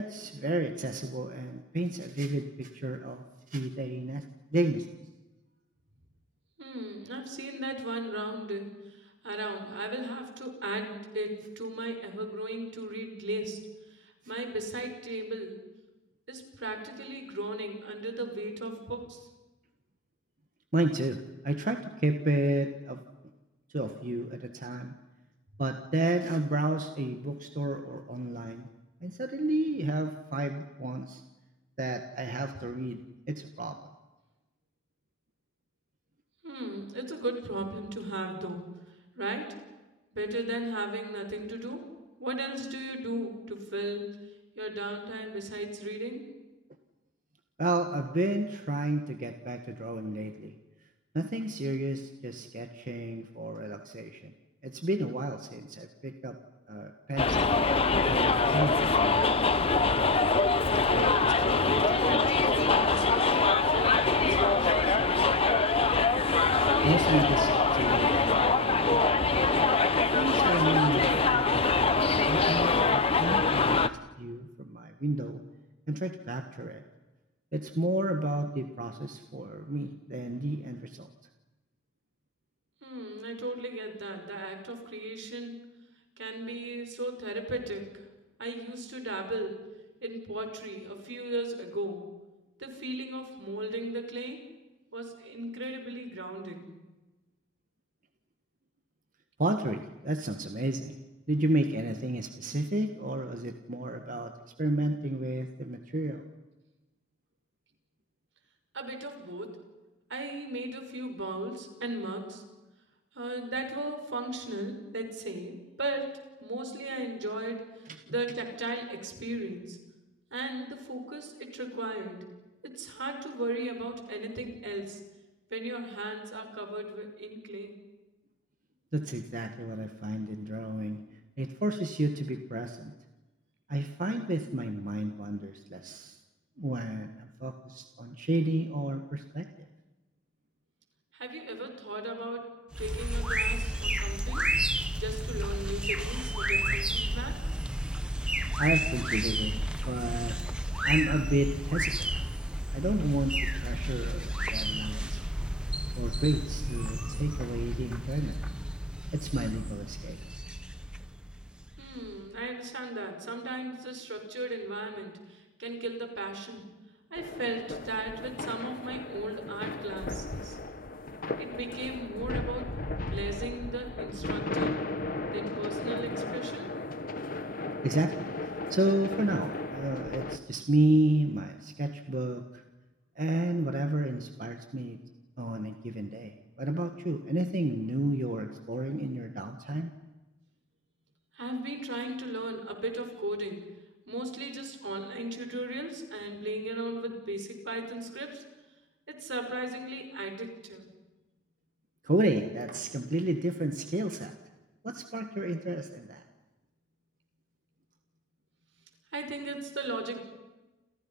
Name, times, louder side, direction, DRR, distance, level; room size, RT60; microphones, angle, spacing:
voice 1, 0.0-4.2 4.5-4.9 20.7-23.0 23.7-24.9 25.6-28.7 29.0-31.2 31.8-33.0 33.3-33.8 47.6-50.5 51.1-54.3 54.6-56.4 56.7-57.5 58.0-59.4 66.6-68.9 69.2-69.6 70.1-75.4 75.9-76.8 77.5-81.1 99.4-101.0 101.3-104.3 104.6-106.2 128.9-131.0 131.4-133.0 133.7-136.2 136.6-139.5 148.6-149.5 149.8-150.4 150.8-152.1 152.7-153.4 153.6-155.2 156.0-158.4 159.1-160.2 177.8-182.6 183.2-185.0 185.4-189.9 202.0-204.3 204.8-206.2, right 1 dB, 45° right, 6 dB, 1.6 m, -31 dB
voice 2, 6.6-13.6 13.9-15.6 16.3-19.3 36.4-38.6 39.2-39.5 40.1-41.8 42.2-44.0 44.6-46.3 60.9-64.9 82.8-85.5 86.2-88.0 88.4-89.6 90.0-92.0 92.6-94.4 94.9-96.6 108.7-109.6 110.1-112.4 113.1-116.1 116.4-117.6 118.1-119.8 120.3-122.2 122.6-125.0 125.5-127.8 141.1-142.5 142.8-144.5 145.0-147.4 161.8-166.6 167.1-170.6 171.4-172.7 173.1-174.8 175.3-176.7 191.3-193.6 194.1-198.4 199.1-200.9 209.1-210.2, right 1 dB, 80° right, 5 dB, 6.0 m, -36 dB
Subway metro underground, 57.2-73.9, left 4 dB, 30° left, 0.9 m, -24 dB
sound 1, 142.7-162.1, right 1 dB, 5° right, 0.9 m, -32 dB
sound 2, 167.2-180.4, left 2 dB, 45° left, 1.4 m, -36 dB
29.5 x 29.0 x 5.7 m, 1.1 s
head